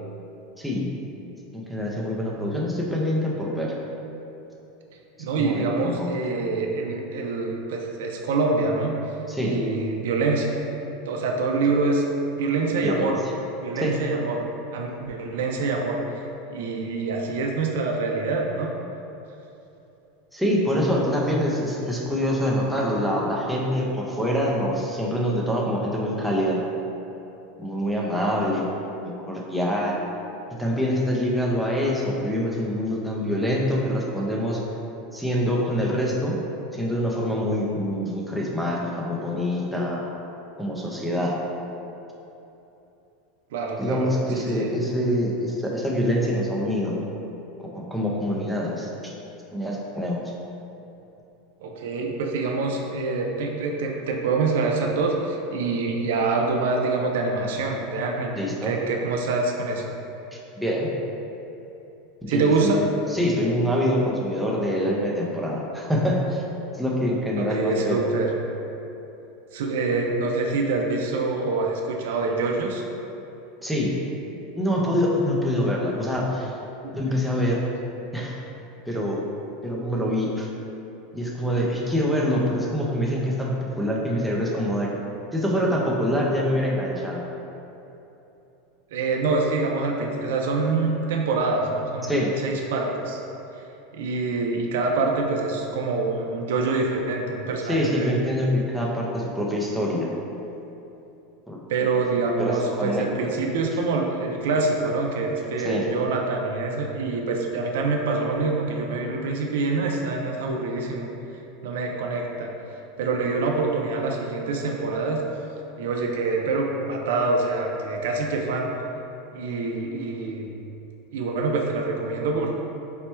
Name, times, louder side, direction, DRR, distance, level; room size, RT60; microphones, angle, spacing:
voice 1, 1.5-3.7 5.4-6.2 9.3-9.5 12.8-13.1 13.8-13.9 20.3-26.6 27.6-28.7 29.0-30.0 30.6-34.6 35.1-36.4 36.7-40.0 40.6-41.4 43.8-47.0 47.6-49.1 49.5-50.2 58.4-58.7 60.3-60.9 62.2-66.4 66.7-68.0 73.6-74.0 74.6-76.5 76.9-77.6 78.1-78.4 78.9-79.2 79.6-80.5 81.1-84.9 85.3-87.2 92.1-92.3 97.6-100.1 101.5-101.6 102.4-103.0 105.6-105.9, equal, ahead, -4 dB, 0.5 m, -25 dB
voice 2, 5.2-9.0 9.4-10.6 11.1-12.0 12.4-13.2 13.6-14.4 14.7-16.0 16.5-18.7 43.5-44.7 51.6-59.9 62.3-62.8 67.4-68.3 69.5-72.8 76.8-76.9 88.9-93.2 93.9-98.1 101.7-111.1 111.6-112.5 113.0-115.3 115.8-118.7 119.3-120.5 121.1-122.5, right 3 dB, 80° right, 1 dB, 0.4 m, -25 dB
4.4 x 2.2 x 4.2 m, 3.0 s
supercardioid pair, 160°, 0 cm